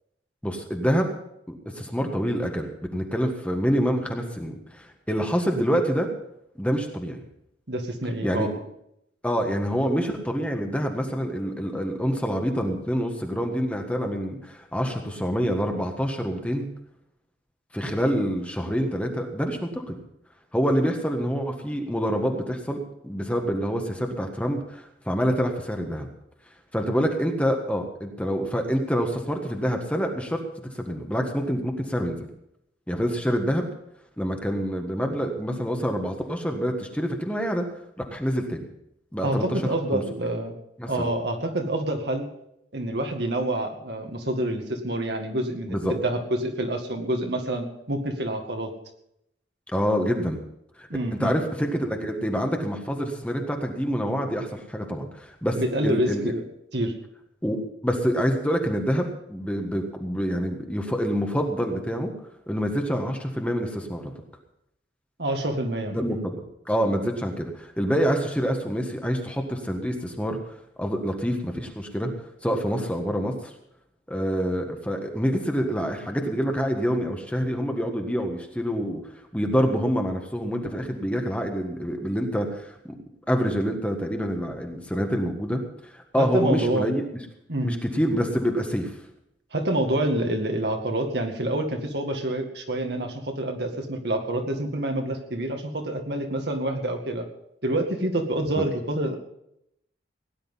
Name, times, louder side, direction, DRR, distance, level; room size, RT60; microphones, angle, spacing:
voice 1, 0.4-1.1 1.7-6.1 6.6-7.2 8.2-8.5 9.2-16.7 17.7-20.0 20.5-22.8 23.0-26.1 26.7-30.4 30.7-32.3 32.9-33.7 34.2-37.6 38.1-38.7 39.1-39.6 39.9-40.0 40.8-41.1 45.7-46.0 49.7-50.4 50.8-50.9 51.2-56.3 57.4-62.1 62.5-64.1 65.9-70.4 70.8-72.1 72.4-73.5 74.1-79.0 79.3-82.8 83.3-85.6 85.9-87.0 87.6-88.9 98.5-98.6, equal, 5° left, 3 dB, 1.5 m, -26 dB
voice 2, 7.7-8.5 39.2-40.5 40.9-42.3 42.7-48.7 50.9-51.3 55.6-56.4 56.7-57.0 65.2-66.3 86.2-86.9 87.5-87.8 89.5-97.3 97.6-99.2, right 1 dB, 60° right, 4 dB, 2.1 m, -27 dB
17.5 x 10.5 x 5.6 m, 0.77 s
head